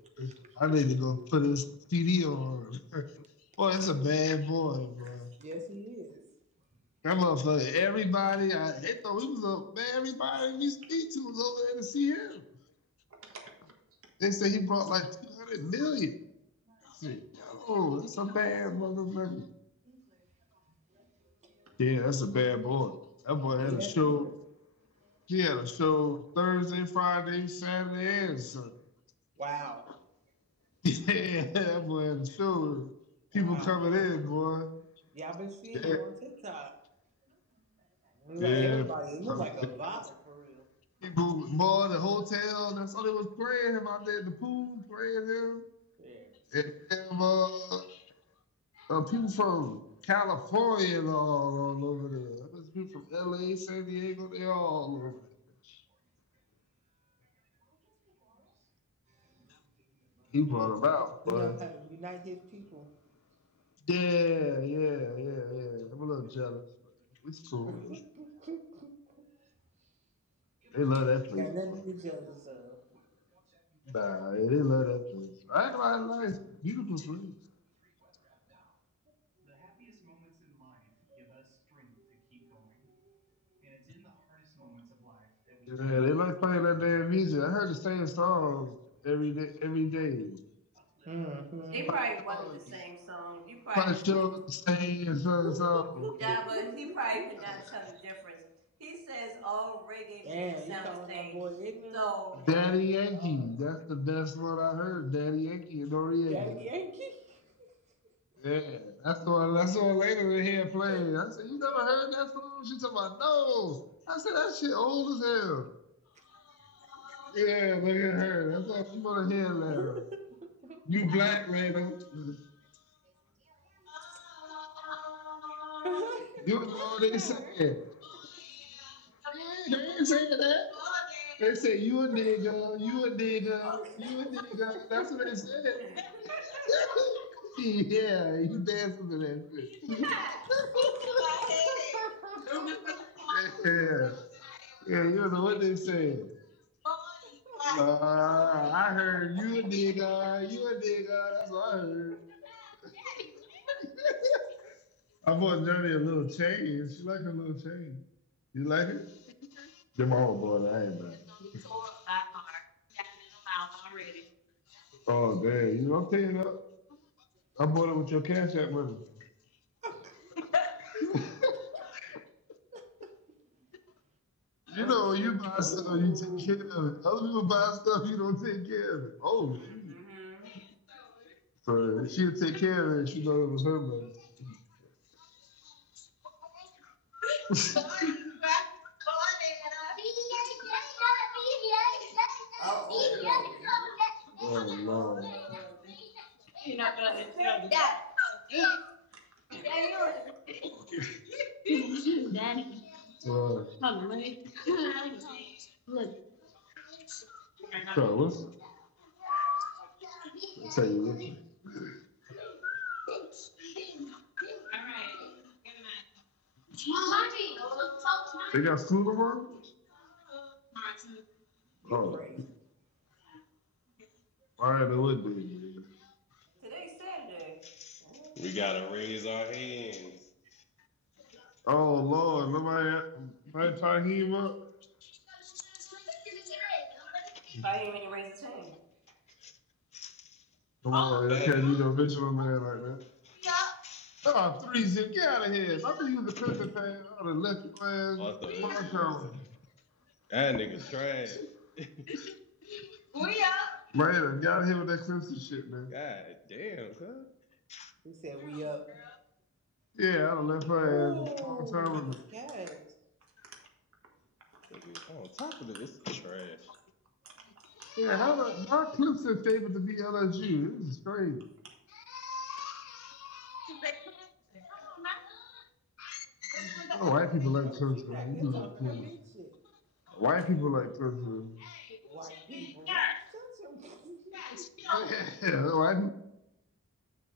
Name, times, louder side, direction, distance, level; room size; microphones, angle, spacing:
voice 1, 0.6-3.1 3.6-5.3 7.0-12.4 14.2-16.1 17.0-19.5 21.8-23.0 23.2-24.2 25.3-28.7 30.8-32.9 33.3-34.7 35.7-36.0 38.4-38.9 39.3-39.4 41.0-45.6 46.5-46.6 46.9-48.0 48.8-55.2 60.3-61.5 63.9-66.6 67.2-68.0 70.7-71.8 73.9-77.3 85.7-88.8 89.0-90.4 92.3-92.5 93.8-96.3 102.5-106.5 108.4-113.8 114.1-115.7 116.9-120.0 120.9-122.4 123.9-126.0 126.5-127.7 128.0-140.1 140.5-142.0 142.5-146.3 146.8-152.2 152.4-154.7 155.2-158.0 158.5-159.0 159.6-159.7 160.0-162.6 163.0-164.2 165.1-166.6 167.6-169.0 170.4-172.2 174.7-179.9 180.4-181.2 181.7-184.1 184.4-184.5 186.4-186.7 187.1-188.7 189.0-196.3 196.5-198.9 199.5-200.1 200.6-206.1 206.8-208.7 209.2-211.4 211.6-212.0 212.3-216.0 216.7-219.7 220.3-221.2 221.8-222.2 223.3-223.4 224.6-225.9 231.3-234.5 235.0-237.6 240.8-243.0 243.4-243.8 244.2-249.3 251.3-251.5 252.1-252.4 252.6-255.9 260.0-262.2 267.8-271.4 271.9-274.3 274.5-275.6 276.0-279.1 280.1-282.0 282.5-283.2 284.3-286.1, left 5 dB, 85° left, 0.6 m, -31 dB
voice 2, 5.4-6.2 15.5-15.7 16.7-16.8 19.8-20.2 20.7-21.8 23.6-24.3 25.0-25.2 29.4-29.8 33.3-33.7 35.1-36.7 38.0-40.6 46.0-46.3 58.2-58.5 59.2-59.5 60.5-60.7 61.2-62.9 67.7-69.5 70.6-71.0 71.3-73.0 73.3-73.4 78.0-78.7 79.4-83.1 83.6-86.0 90.8-91.8 95.4-97.3 99.3-99.4 100.2-102.1 102.4-102.7 103.1-103.6 106.1-107.7 110.9-111.0 111.6-112.0 116.3-116.9 117.2-117.3 119.7-121.1 123.5-124.2 124.7-124.8 125.8-127.5 129.5-129.6 132.2-132.3 133.2-133.4 133.7-135.1 140.0-140.1 140.5-140.7 141.0-141.1 141.4-143.3 147.4-147.6 148.4-148.5 152.1-152.2 169.8-170.4 172.1-172.2 172.7-173.1 174.8-176.6 192.6-193.9 221.8-222.4 258.0-258.8 260.8-262.8 277.6-279.5 282.1-283.0 283.3-284.7, right 1 dB, 35° right, 1.0 m, -42 dB
voice 3, 91.7-94.4 96.2-98.4 98.8-100.4 100.7-101.4 101.9-102.5 135.8-136.0 136.3-136.7 139.9-140.4 179.5-180.5 192.6-193.3 194.8-195.7 197.0-197.5 197.8-197.9 199.5-200.1 226.6-227.6 228.0-228.3 237.6-238.7, right 2 dB, 75° right, 1.6 m, -37 dB
voice 4, 227.6-228.0 228.4-230.6 239.4-239.5 239.9-240.4 241.3-241.7 243.2-244.3 246.3-246.7 248.2-249.5 250.3-251.4 251.8-251.9 255.9-257.3 257.7-257.9 264.7-266.6, left 4 dB, 30° left, 0.5 m, -38 dB
7.1 x 6.5 x 3.9 m
head